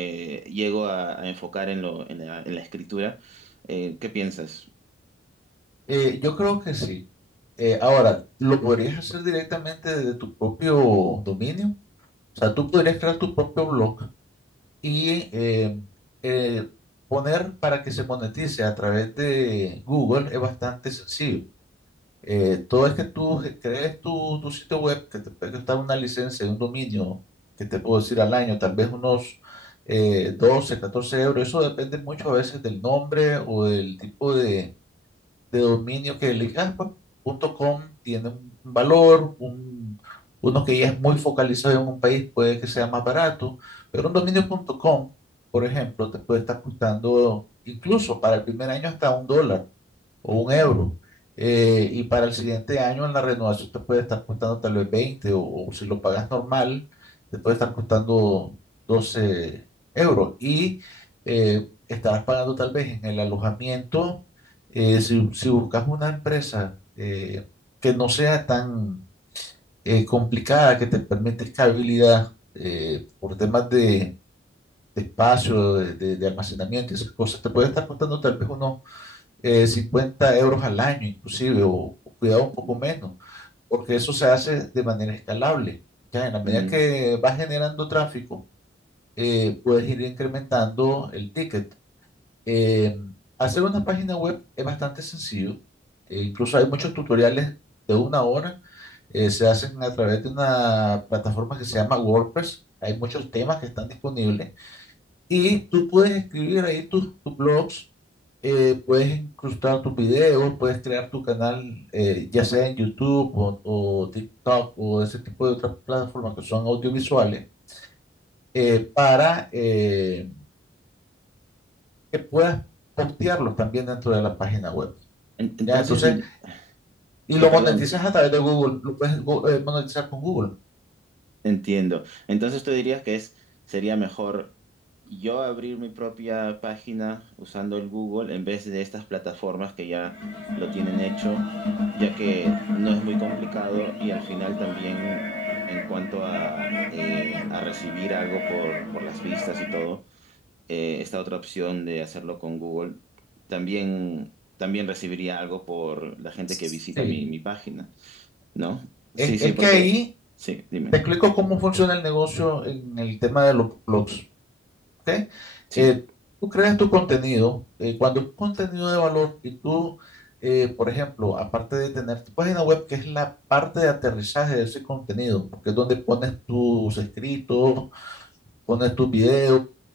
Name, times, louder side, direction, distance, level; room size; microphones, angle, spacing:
voice 1, 0.0-4.6 50.6-50.9 82.6-82.8 86.4-86.8 125.4-126.7 127.5-127.8 131.4-133.3 133.7-134.5 135.1-140.1 140.6-141.4 142.0-145.2 145.7-150.0 150.7-152.9 153.5-154.2 154.6-158.3 158.6-158.9 159.1-159.9 160.4-160.9 165.7-165.9, right 4 dB, 35° right, 0.3 m, -29 dB
voice 2, 5.9-7.0 7.6-10.1 10.4-11.7 12.4-13.3 13.6-13.9 14.8-15.8 16.2-16.6 17.1-21.4 22.3-25.0 25.4-27.1 27.7-33.9 34.2-34.7 35.5-36.9 37.3-40.2 40.4-45.1 45.5-47.4 47.7-49.6 50.2-50.9 51.4-54.0 54.4-56.8 57.4-58.5 58.9-59.6 60.0-61.0 61.3-61.6 61.9-64.1 64.7-66.7 67.0-67.4 67.8-69.0 69.3-69.5 69.9-72.3 72.5-74.1 75.2-79.2 79.4-81.9 82.2-83.4 83.9-85.7 86.1-88.2 89.2-91.6 92.5-93.1 93.4-95.6 96.1-97.5 97.9-98.5 98.8-102.5 102.8-104.8 105.3-107.1 107.4-107.8 108.4-115.5 115.9-117.4 117.7-117.8 118.5-120.4 122.3-122.6 123.0-124.9 125.7-126.1 127.3-130.5 156.5-156.6 157.0-157.1 159.2-160.0 161.0-164.2 165.1-165.9 166.5-169.3 169.6-169.9 170.4-173.3 173.5-178.2 178.7-179.6, left 1 dB, 15° left, 0.9 m, -22 dB
sound 1, 140.0-149.9, left 3 dB, 65° left, 2.6 m, -29 dB
6.2 x 2.1 x 3.3 m
head